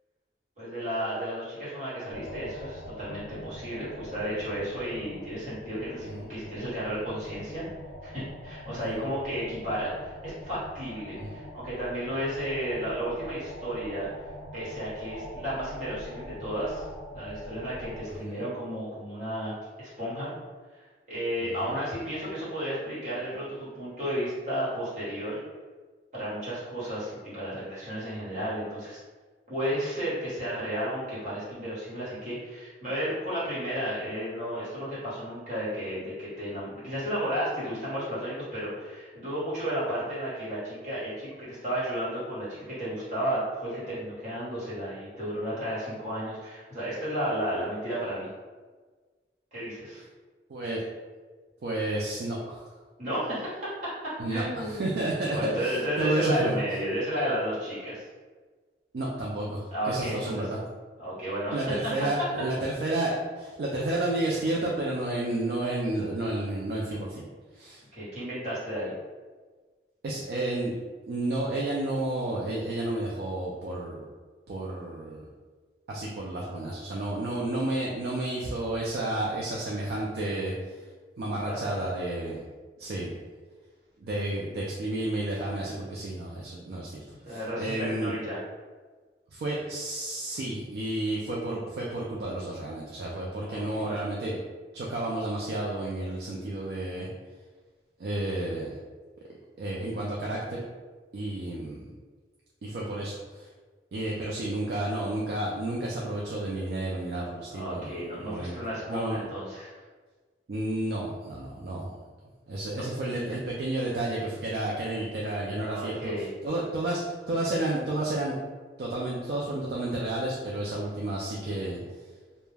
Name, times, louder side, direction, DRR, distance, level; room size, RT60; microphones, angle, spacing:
voice 1, 0.6-7.6 8.0-14.1 14.5-16.9 17.1-20.3 20.7-25.4 26.1-29.0 29.5-48.3 49.5-50.0 53.0-53.7 54.3-58.0 59.7-60.5 61.0-61.6 67.9-68.9 81.3-81.9 87.1-88.4 93.5-93.9 107.5-109.7 112.7-112.8 115.5-116.3, equal, 40° right, -10 dB, 1.2 m, -33 dB
sound 1, 2.1-18.2, equal, 70° left, 0.5 m, -43 dB
voice 2, 6.0-6.3 8.7-9.0 11.1-11.3 18.2-18.5 21.4-21.8 50.5-50.8 51.6-52.7 54.2-56.6 58.9-60.6 61.5-67.3 67.5-67.8 70.0-70.8 71.1-74.0 74.5-75.3 75.9-80.8 81.2-82.4 82.8-83.2 84.0-88.1 89.3-94.4 94.7-97.1 98.0-98.8 99.6-100.6 101.1-102.0 102.6-103.5 103.9-109.2 110.5-111.9 112.5-118.3 118.8-121.8, right 1 dB, 60° right, -4 dB, 0.3 m, -31 dB
2.2 x 2.1 x 3.2 m, 1.4 s
head